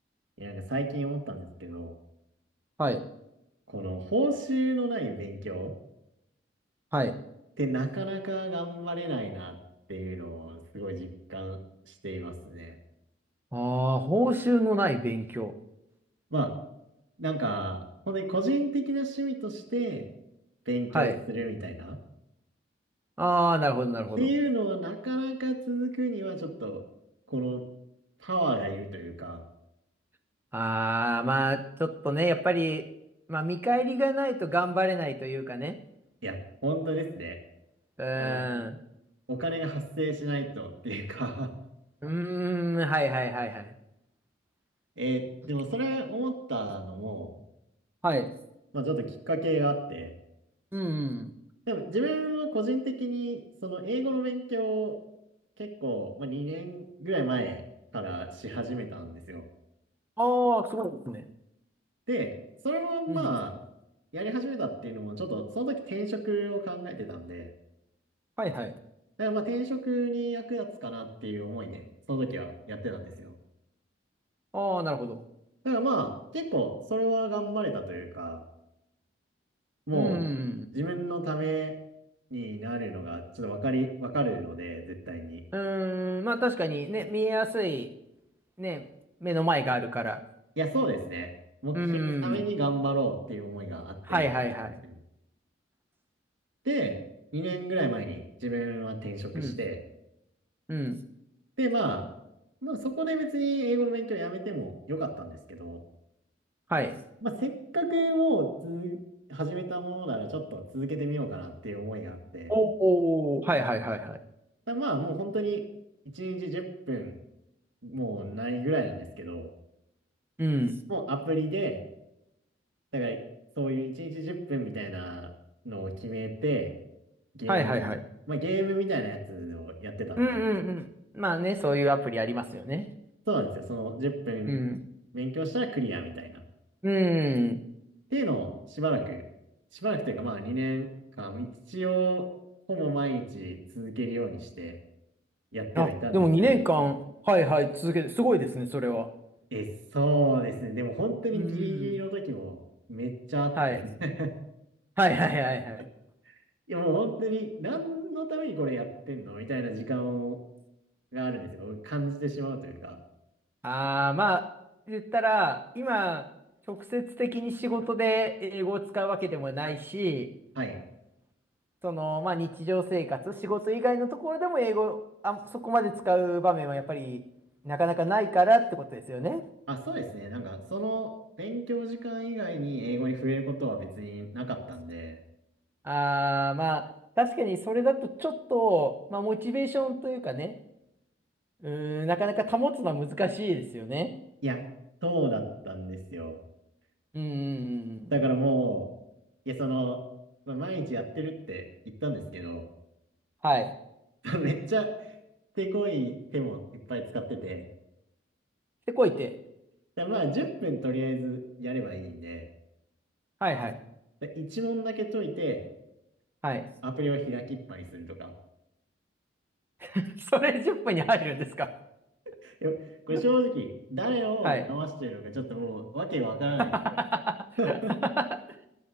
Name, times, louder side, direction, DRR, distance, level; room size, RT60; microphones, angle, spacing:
voice 1, 0.4-2.0 3.7-5.7 7.6-9.6 9.9-11.6 12.0-12.8 16.3-16.5 17.2-20.0 20.7-22.0 24.2-26.8 27.3-27.6 28.2-29.4 36.2-37.4 38.1-38.6 39.3-41.5 45.0-47.3 48.7-50.1 51.7-54.9 55.6-57.6 57.9-59.4 62.1-62.3 62.6-63.6 64.1-67.5 69.2-73.3 75.6-78.4 79.9-80.2 80.7-81.7 82.3-85.4 90.6-91.3 91.6-91.9 92.2-94.3 96.7-97.0 97.3-99.8 101.6-102.0 102.6-105.8 107.2-109.0 109.3-112.5 114.7-115.6 116.1-117.2 117.8-119.5 120.9-121.8 122.9-123.2 123.6-125.3 125.6-126.7 127.4-128.0 128.3-130.4 133.3-134.5 135.1-136.4 138.1-139.2 139.7-140.9 141.2-142.3 142.7-144.8 145.5-146.5 149.5-152.6 152.9-154.4 156.7-160.4 161.1-163.0 170.6-170.8 179.7-181.1 181.4-185.2 194.4-194.6 195.0-196.4 198.1-198.9 199.5-200.0 200.5-201.7 202.0-202.7 204.2-205.1 205.6-206.6 206.9-207.7 210.0-212.5 214.2-215.6 216.8-218.3 222.3-222.8 223.1-226.7 227.6-227.9, right 2 dB, 85° right, 5 dB, 1.9 m, -31 dB
voice 2, 13.5-15.5 20.9-21.2 23.2-24.3 30.5-32.8 33.3-35.7 38.0-38.8 42.0-43.7 48.0-48.3 50.7-51.3 60.2-61.2 63.1-63.3 68.4-68.7 74.5-75.2 79.9-80.7 85.5-87.9 88.6-88.8 89.2-90.2 91.7-92.5 94.1-94.8 99.3-99.6 100.7-101.0 106.7-106.9 112.5-114.2 120.4-120.8 127.5-128.0 130.2-132.9 134.5-134.9 136.8-137.6 145.7-149.1 151.3-152.0 153.6-153.8 155.0-155.8 163.6-164.4 164.9-166.3 166.7-170.3 171.8-175.0 175.2-177.2 177.6-179.4 185.8-186.8 187.2-190.5 191.6-194.1 197.1-198.1 203.4-203.7 208.9-209.3 213.4-213.8 216.4-216.6 219.8-221.7 223.1-223.2 224.4-224.6 226.6-227.4 227.7-228.4, right 1 dB, 10° right, 7 dB, 1.0 m, -27 dB
22.0 x 7.9 x 4.0 m, 0.83 s
head